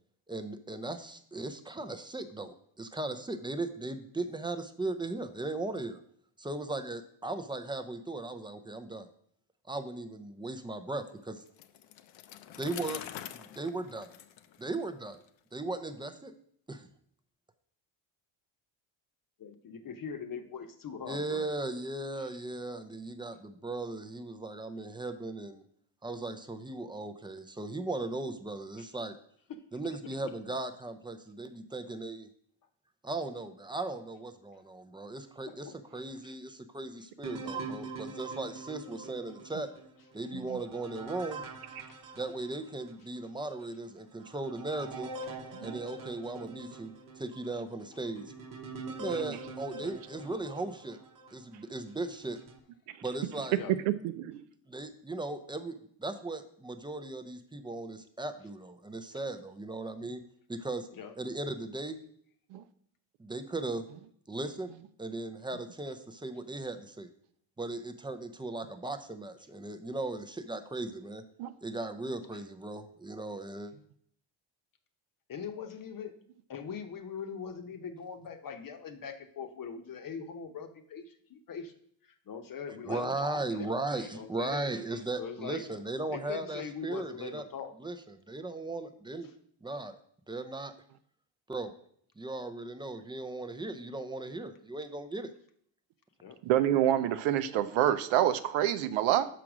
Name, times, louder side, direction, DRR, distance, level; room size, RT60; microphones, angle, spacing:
voice 1, 0.3-6.0 6.4-9.1 9.7-11.4 12.6-13.0 13.3-14.1 14.6-15.2 15.5-16.3 16.7-16.9 21.1-25.6 26.0-29.1 29.7-32.3 33.0-39.7 40.1-41.4 42.1-45.1 45.6-48.3 49.0-51.0 51.3-52.4 53.0-53.6 54.7-60.2 60.5-60.9 61.2-62.0 63.2-63.9 64.3-64.7 65.0-67.1 67.6-71.2 71.6-73.7 82.8-87.4 87.8-89.3 89.6-90.0 90.3-90.7 91.5-91.7 92.2-95.3, right 2 dB, 10° right, 8 dB, 0.4 m, -37 dB
Bicycle, 11.5-15.3, left 11 dB, 65° left, 0.7 m, -46 dB
voice 2, 19.4-21.5 28.8-28.9 35.5-35.7 36.2-36.3 41.9-42.0 53.5-53.7 60.9-61.1 75.3-76.1 76.5-81.8 82.1-84.7 85.2-85.6 86.1-87.7 96.2-96.4, left 6 dB, 40° left, 7 dB, 0.9 m, -41 dB
sound 1, 37.2-43.0 43.5-43.6 44.2-51.4 52.0-52.6, right 3 dB, 40° right, 0.9 m, -44 dB
voice 3, 53.9-54.4 62.5-62.6 71.4-71.5 96.4-99.3, right 12 dB, 85° right, 12 dB, 0.7 m, -27 dB
6.0 x 5.0 x 6.0 m, 0.64 s
cardioid pair, 110°, 49 cm